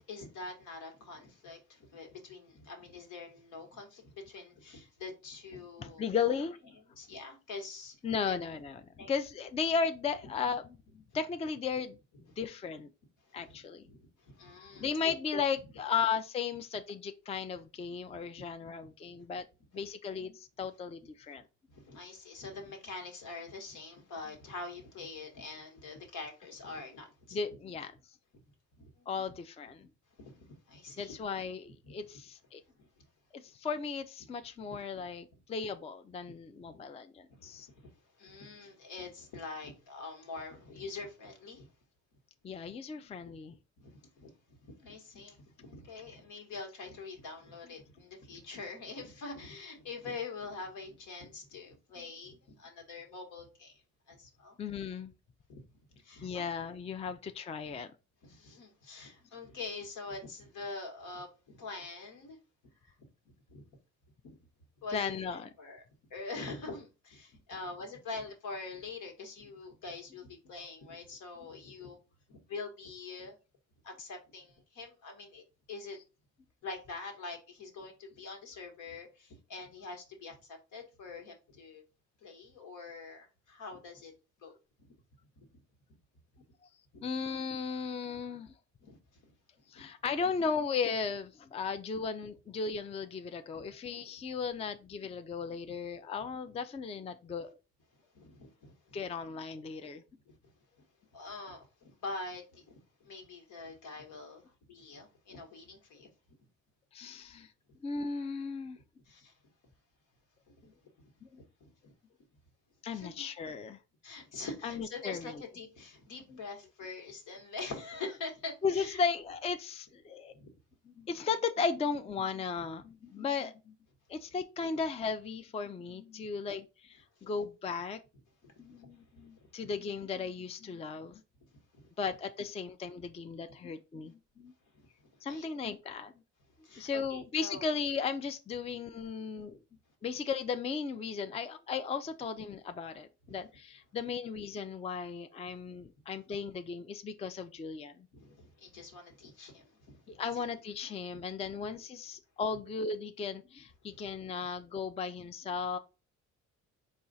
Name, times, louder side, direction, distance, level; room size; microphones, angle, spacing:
voice 1, 0.0-6.0 6.8-8.0 8.2-8.3 9.0-9.1 13.2-13.6 13.8-15.4 18.1-18.2 18.6-19.2 21.7-27.4 28.8-29.1 30.2-31.2 31.8-31.9 32.8-32.9 34.7-34.8 36.3-36.4 36.7-36.8 37.3-41.7 43.2-43.4 43.8-54.6 55.5-55.6 55.9-56.5 58.2-62.4 62.8-63.1 63.5-63.6 64.8-65.8 66.1-72.0 72.3-73.4 73.8-75.4 75.7-76.0 76.6-81.8 82.2-84.1 84.4-84.5 85.4-85.5 86.9-87.1 88.8-89.3 89.7-89.9 93.5-93.6 98.1-99.0 100.3-100.8 101.1-106.1 109.0-109.4 110.6-110.7 111.0-111.1 111.6-111.9 112.9-113.2 114.0-119.0 120.3-120.5 122.5-122.6 127.2-127.3 128.4-129.3 131.5-131.9 134.7-135.5 136.6-137.7 143.3-143.4 148.1-150.4 151.1-151.2, left 3 dB, 80° left, 1.3 m, -45 dB
voice 2, 5.8-6.6 8.0-8.8 9.1-10.6 10.9-12.0 12.4-12.9 13.3-13.8 14.6-19.5 19.7-21.4 27.3-27.9 29.1-29.9 31.0-32.6 33.3-37.7 42.4-43.6 54.6-55.1 56.2-57.9 64.9-65.5 87.0-88.6 89.7-97.5 98.9-100.0 106.9-107.5 107.8-108.8 111.2-111.3 112.8-113.8 114.6-115.3 118.6-120.3 120.9-123.7 124.1-128.0 128.6-131.2 132.0-134.5 135.2-136.1 136.8-139.6 140.0-148.1 150.1-155.8, left 5 dB, 20° left, 0.4 m, -36 dB
4.3 x 2.4 x 3.9 m
cardioid pair, 90°, 30 cm